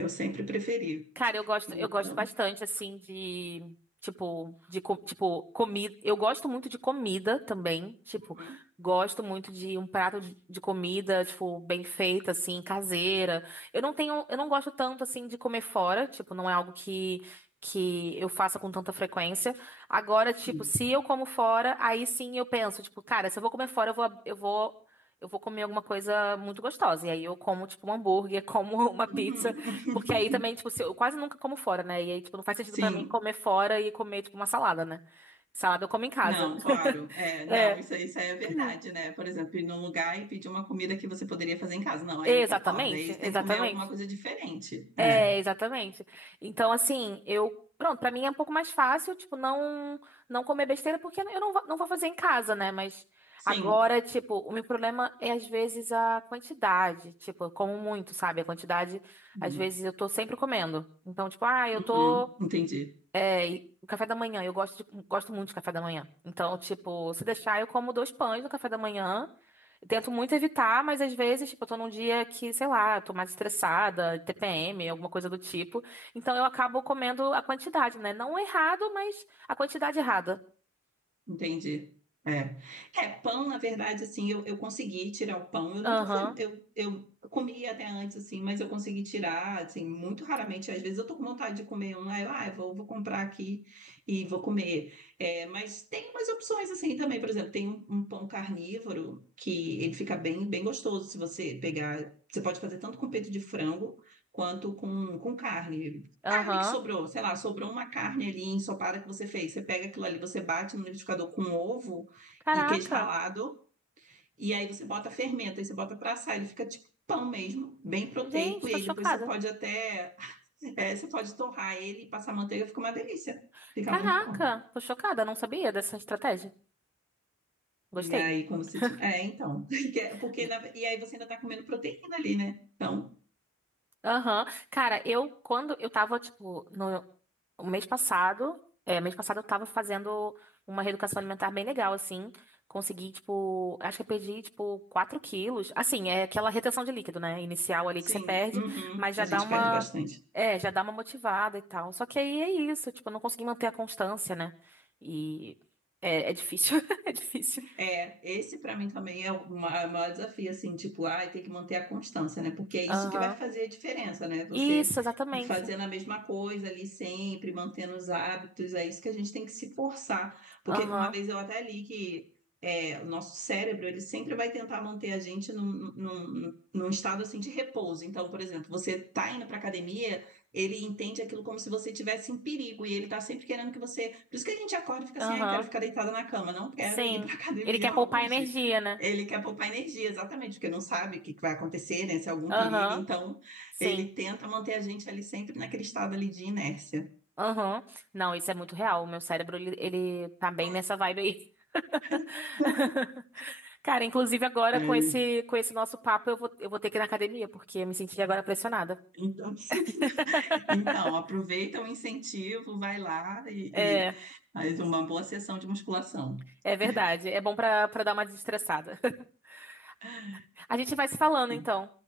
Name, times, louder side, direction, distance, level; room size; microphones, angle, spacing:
voice 1, 0.0-1.0 1.7-2.3 8.3-8.6 20.5-20.7 29.1-30.4 32.7-33.1 36.2-45.3 53.5-53.8 59.3-59.7 61.7-62.9 81.3-81.9 82.2-113.5 114.0-116.8 117.1-123.4 123.8-124.5 128.0-132.5 132.8-133.1 148.0-150.2 157.8-164.9 165.4-172.2 172.6-188.5 189.0-197.1 200.6-200.8 202.0-202.3 202.6-202.8 204.7-205.2 209.2-216.4 216.8-217.0 220.0-220.5 221.5-221.6, right 1 dB, 35° right, 1.1 m, -34 dB
voice 2, 1.2-3.7 4.0-24.7 25.2-29.5 30.1-35.3 35.6-37.8 38.5-38.7 42.2-43.8 45.0-47.5 47.8-53.0 53.3-62.3 63.1-63.6 63.9-69.3 69.9-79.2 79.6-80.4 85.8-86.3 106.2-106.8 112.5-113.1 118.3-118.6 119.0-119.3 123.9-126.5 127.9-128.3 128.7-128.9 134.0-137.0 137.6-138.6 138.9-140.3 140.7-142.3 142.7-148.6 149.0-149.8 150.3-154.5 155.0-155.5 156.0-157.7 162.9-163.4 164.5-165.5 170.7-171.1 185.2-185.7 187.0-187.3 187.7-189.0 192.5-193.0 193.8-194.0 197.4-201.4 201.9-202.0 202.3-203.1 203.4-209.0 209.7-210.6 213.7-214.1 216.6-219.1 219.5-219.9 220.6-221.9, right 1 dB, 10° right, 0.7 m, -30 dB
23.5 x 14.5 x 3.2 m
head